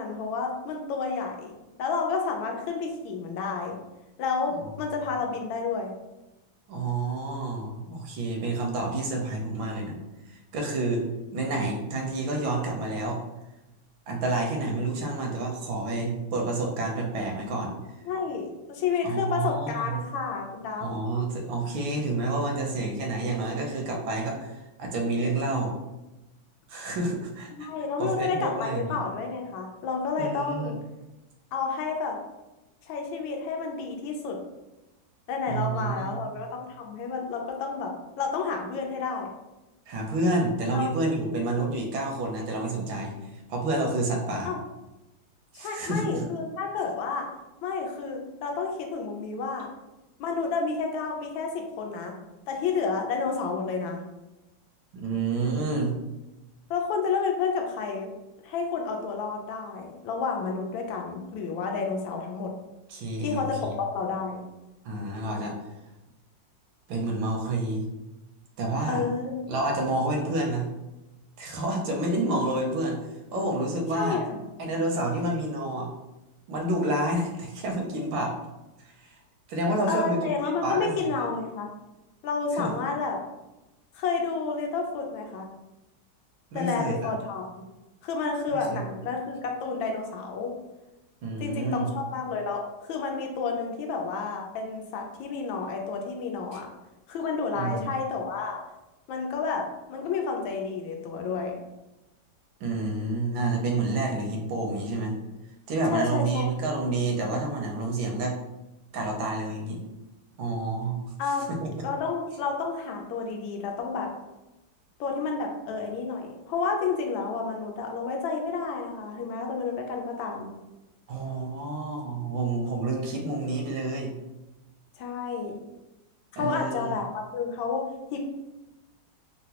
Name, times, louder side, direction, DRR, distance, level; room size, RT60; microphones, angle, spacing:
voice 1, 0.0-3.8 4.2-4.5 4.8-5.9 18.1-21.0 27.5-30.8 31.5-32.2 32.9-34.4 35.3-39.3 40.7-40.9 44.4-44.6 45.6-47.2 47.6-49.7 50.2-52.1 52.5-54.0 56.7-58.1 58.4-62.5 63.2-64.4 68.9-69.4 73.9-74.4 79.9-81.7 82.2-83.2 83.9-85.5 86.5-87.5 88.0-90.5 91.4-92.6 92.9-96.7 97.1-98.6 99.1-99.6 99.9-101.5 105.9-106.5 111.2-111.5 111.8-114.1 115.0-120.5 125.0-125.6 126.3-128.2, left 5 dB, 85° left, 2 dB, 1.4 m, -30 dB
voice 2, 6.7-10.0 10.5-11.0 11.3-13.2 14.1-17.8 19.0-20.0 20.8-25.7 26.7-27.7 28.0-29.0 30.2-30.8 35.5-36.2 39.9-43.1 43.5-44.5 45.6-46.3 54.9-56.0 62.9-63.5 64.8-65.6 66.9-67.8 68.6-69.0 69.5-70.7 71.4-73.0 73.3-74.2 74.6-75.9 76.5-78.4 79.0-79.1 79.5-80.3 80.6-81.2 82.6-82.7 86.5-87.1 88.5-88.8 91.2-91.9 96.5-96.6 97.5-97.8 102.6-105.2 105.7-108.4 108.9-109.8 110.4-111.0 111.6-111.8 121.1-124.2 126.4-127.0, right 2 dB, 85° right, 1 dB, 1.4 m, -29 dB
3.9 x 2.0 x 2.8 m, 1.0 s
omnidirectional pair, 2.1 m